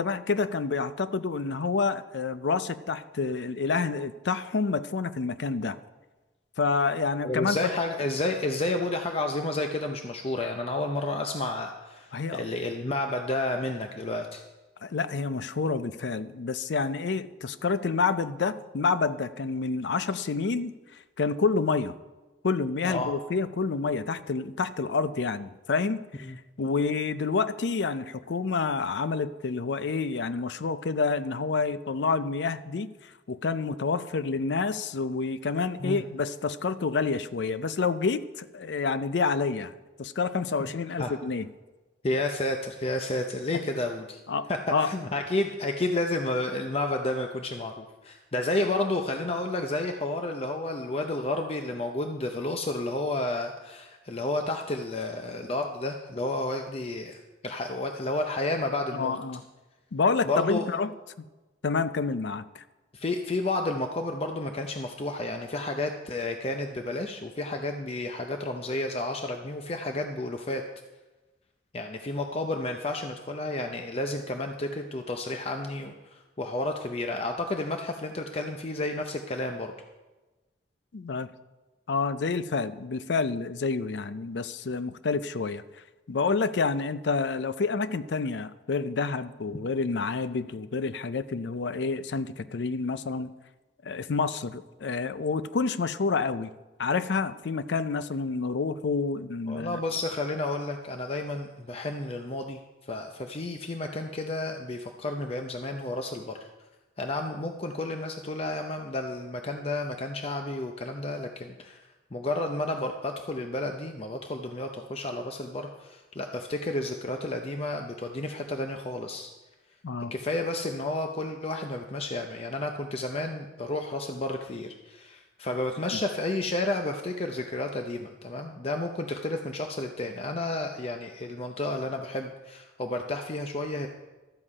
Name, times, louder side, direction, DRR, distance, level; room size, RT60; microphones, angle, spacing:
voice 1, 0.0-5.8 6.6-7.6 12.1-12.4 14.8-20.7 21.2-22.0 22.4-26.3 26.6-39.7 40.0-41.5 43.5-43.6 44.3-44.9 58.9-59.4 59.9-60.9 61.6-62.6 80.9-81.3 81.9-85.6 86.1-93.3 93.8-96.5 96.8-99.8 119.8-120.1 125.8-126.0, left 4 dB, 75° left, 14 dB, 0.5 m, -28 dB
voice 2, 7.2-14.4 22.8-23.1 26.3-26.4 35.8-36.0 40.6-40.7 41.0-41.1 42.0-44.2 44.5-59.2 60.2-60.6 62.9-70.6 71.7-79.7 99.5-106.5 107.0-119.3 120.1-133.9, left 2 dB, 35° left, 4 dB, 0.6 m, -31 dB
12.5 x 7.6 x 4.8 m, 1.2 s
head